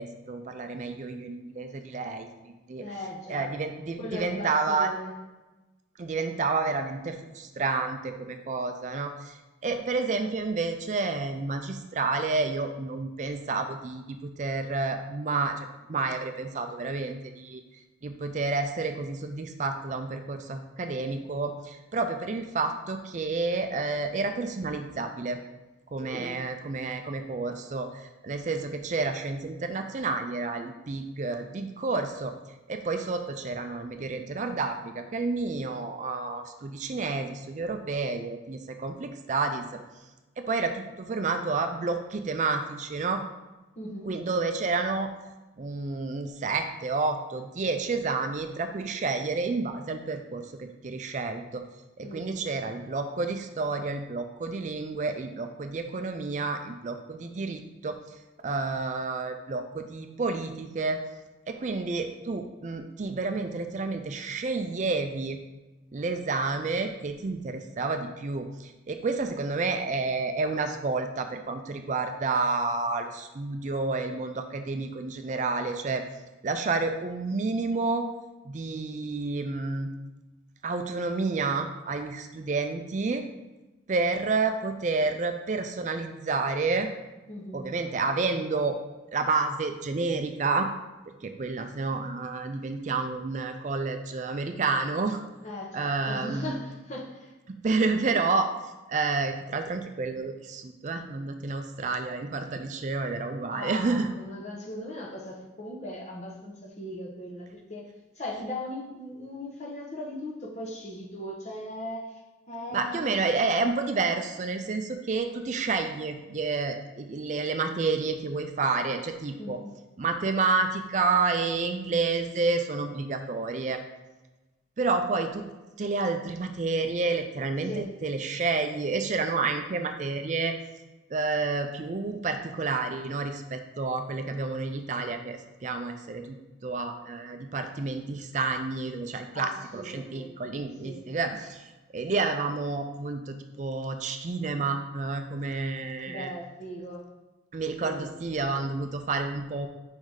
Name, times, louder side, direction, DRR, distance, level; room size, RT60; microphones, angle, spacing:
voice 1, 0.0-2.9 3.3-4.9 6.0-9.4 9.6-17.6 18.0-25.4 25.9-32.3 32.7-39.6 40.4-43.2 44.0-45.1 45.6-51.6 52.0-58.0 58.4-61.0 61.5-65.4 65.9-76.0 76.4-78.1 78.4-79.9 80.6-83.2 83.9-86.9 87.5-88.8 89.1-90.7 91.2-95.2 95.7-96.5 97.5-98.5 98.9-104.1 112.7-119.6 120.0-123.8 124.8-125.4 125.8-130.6 131.1-136.4 136.6-146.3 147.5-149.7, right 3 dB, 40° right, 6 dB, 0.4 m, -30 dB
voice 2, 2.8-3.5 4.0-5.1 26.0-26.4 43.8-44.2 52.0-52.4 87.3-87.7 95.4-97.3 103.5-107.8 108.2-112.2 112.5-113.2 119.4-119.6 127.7-128.0 139.3-141.0 146.1-147.1 147.8-148.1, left 1 dB, 35° left, -1 dB, 1.0 m, -38 dB
5.3 x 3.9 x 4.7 m, 1.1 s
head